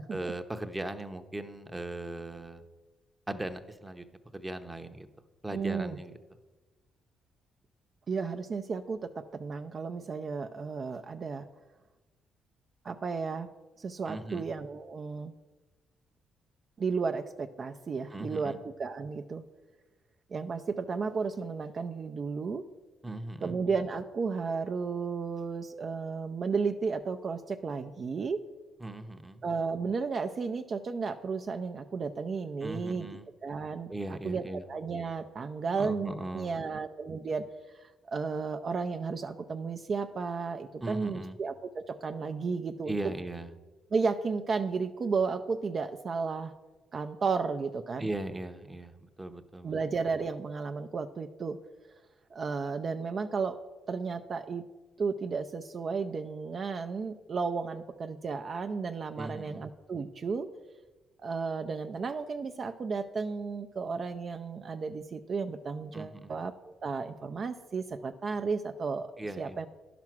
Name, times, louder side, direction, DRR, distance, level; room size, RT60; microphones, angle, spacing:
voice 1, 0.1-2.6 3.3-4.0 4.3-5.1 5.4-6.2 14.1-14.4 18.1-18.6 23.0-23.6 28.8-29.4 32.6-33.3 33.9-34.7 35.8-36.6 40.8-41.4 42.9-43.5 48.0-49.7 59.2-59.6 65.9-66.3 69.2-69.6, right 1 dB, 10° right, 8 dB, 0.8 m, -38 dB
voice 2, 5.5-6.0 8.1-11.4 12.8-13.5 13.8-15.3 16.8-19.4 20.3-22.7 23.4-28.4 29.4-33.1 33.4-37.4 37.8-42.9 43.9-46.5 46.9-48.1 49.6-51.6 52.3-53.6 53.9-54.6 55.0-60.5 61.2-66.5 66.8-69.1 69.4-69.7, right 5 dB, 45° right, 7 dB, 0.5 m, -33 dB
10.5 x 6.0 x 6.0 m, 1.2 s
cardioid pair, 90°, 0 cm